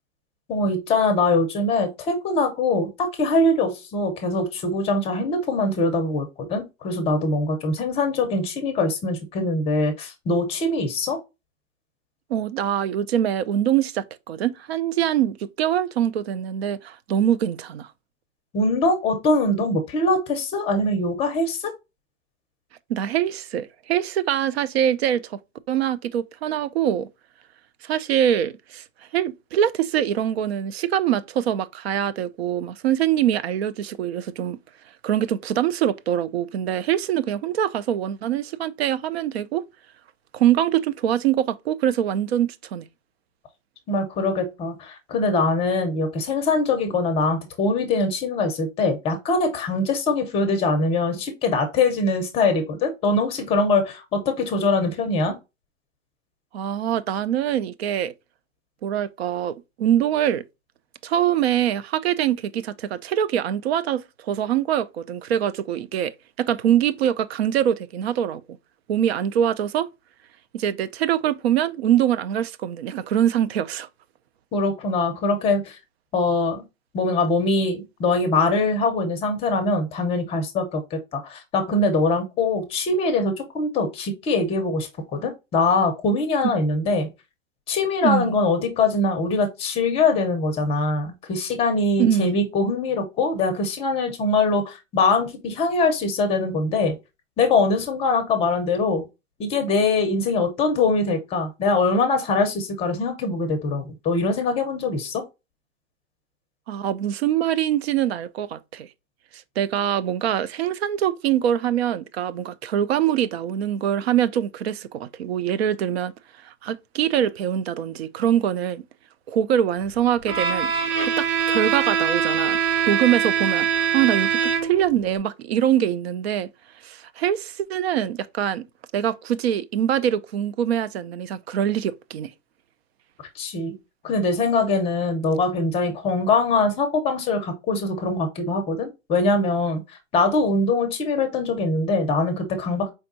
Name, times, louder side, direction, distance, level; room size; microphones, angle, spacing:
voice 1, 0.5-11.2 18.5-21.7 43.9-55.4 74.5-75.8 76.1-76.6 76.9-87.1 87.7-96.9 97.4-99.0 99.4-105.2 133.4-133.7 134.0-139.8 140.1-142.9, left 3 dB, 15° left, 0.6 m, -23 dB
voice 2, 12.3-17.9 22.9-25.4 25.7-27.1 27.8-28.8 29.1-34.6 35.0-39.6 40.3-42.9 56.5-58.1 58.8-60.4 61.0-66.1 66.4-68.4 68.9-69.9 70.5-73.9 88.0-88.4 92.0-92.4 106.7-108.9 109.6-116.1 116.4-118.8 119.3-120.7 121.0-122.6 122.9-126.5 126.8-128.7 128.9-132.3, right 10 dB, 50° right, 0.5 m, -23 dB
Bowed string instrument, 120.3-124.9, right 7 dB, 25° right, 1.0 m, -23 dB
4.6 x 3.5 x 2.6 m
hypercardioid pair, 135°, 40 cm